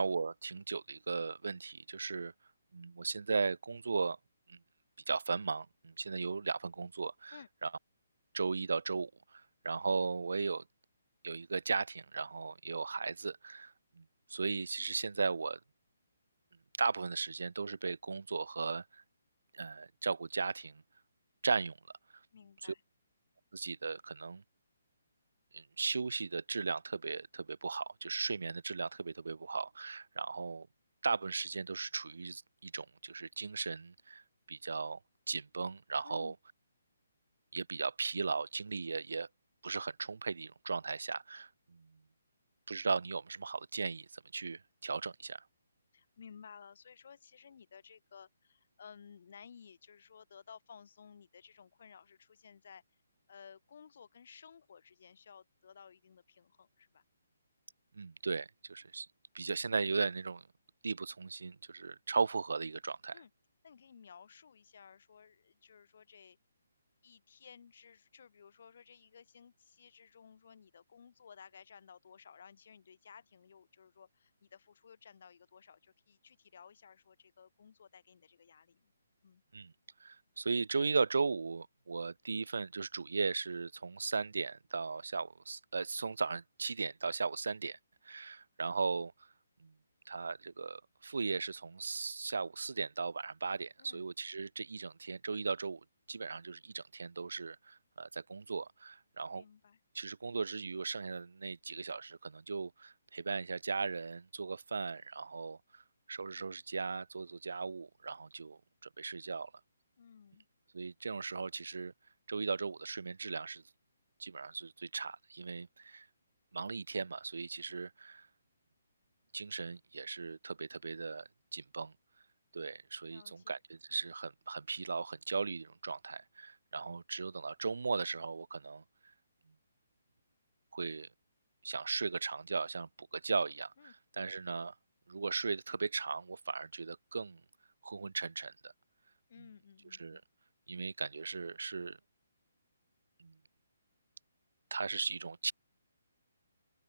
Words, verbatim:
我挺久的一个问题，就是，嗯，我现在工作，嗯，比较繁忙，嗯，现在有两份工作，嗯。然后周一到周五，然后我也有有一个家庭，然后也有孩子，嗯，所以其实现在我，嗯，大部分的时间都是被工作和，呃，照顾家庭占用了，明白。所以自己的可能嗯，休息的质量特别特别不好，就是睡眠的质量特别特别不好。然后大部分时间都是处于一种就是精神比较紧绷，然嗯。后也比较疲劳，精力也也不是很充沛的一种状态下。嗯，不知道你有没有什么好的建议，怎么去调整一下？明白了，所以说其实你的这个，嗯，难以就是说得到放松，你的这种困扰是出现在，呃，工作跟生活之间需要得到一定的平衡，是吧？嗯，对，就是比较现在有点那种力不从心，就是超负荷的一个状态。嗯，那你可以描述一下儿说，就是说这一天之就是比如说说这一个星期之中，说你的工作大概占到多少，然后其实你对家庭又就是说你的付出又占到一个多少，就可以具体聊一下儿说这个工作带给你的这个压力吗？嗯。嗯，所以周一到周五，我第一份就是主业是从三点到下午四呃，从早上七点到下午三点。然后，嗯，它这个副业是从四下午四点到晚上八点，所以嗯。我其实这一整天周一到周五基本上就是一整天都是，呃，在工作。然后明白。其实工作之余，我剩下的那几个小时可能就陪伴一下家人，做个饭，然后收拾收拾家，做做家务，然后就准备睡觉了。嗯。所以这种时候其实周一到周五的睡眠质量是基本上是最差的，因为忙了一天嘛，所以其实精神也是特别特别地紧绷。对，所以了解。总感觉就是很很疲劳、很焦虑的一种状态。然后只有等到周末的时候，我可能，嗯会想睡个长觉，像补个觉一样。嗯。但是呢，如果睡得特别长，我反而觉得更昏昏沉沉的。嗯，嗯嗯嗯。就是因为感觉是是嗯。它是是一种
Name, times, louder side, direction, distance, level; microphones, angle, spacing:
voice 1, 0.0-2.3 2.7-4.2 4.5-4.6 5.1-7.7 8.3-10.6 11.2-14.0 14.3-15.6 16.8-19.0 19.5-20.8 21.4-21.8 23.5-24.4 25.5-30.7 31.0-34.2 34.5-35.0 35.3-36.3 37.5-39.3 39.6-41.8 42.7-45.4 58.0-59.1 59.3-60.4 60.8-63.2 79.5-79.7 80.0-87.8 88.0-89.1 89.6-89.7 90.1-95.8 96.1-99.4 99.9-105.8 106.1-108.6 109.0-109.5 110.7-111.9 112.3-113.6 114.2-116.1 116.5-118.3 119.3-121.9 122.5-128.8 130.7-131.1 131.6-133.7 134.2-134.7 135.1-137.4 137.8-138.7 140.0-140.2 140.7-142.0 143.2-143.3 144.7-145.5, right 4 dB, 75° right, 0.7 m, -37 dB
voice 2, 22.3-22.8 36.0-36.4 45.9-52.8 53.3-57.0 63.1-63.3 63.6-66.4 67.0-78.9 79.2-79.4 93.8-94.1 99.3-99.8 110.0-110.5 123.1-123.6 133.8-133.9 139.3-140.2, left 7 dB, 40° left, 4.3 m, -56 dB
hypercardioid pair, 175°, 0 cm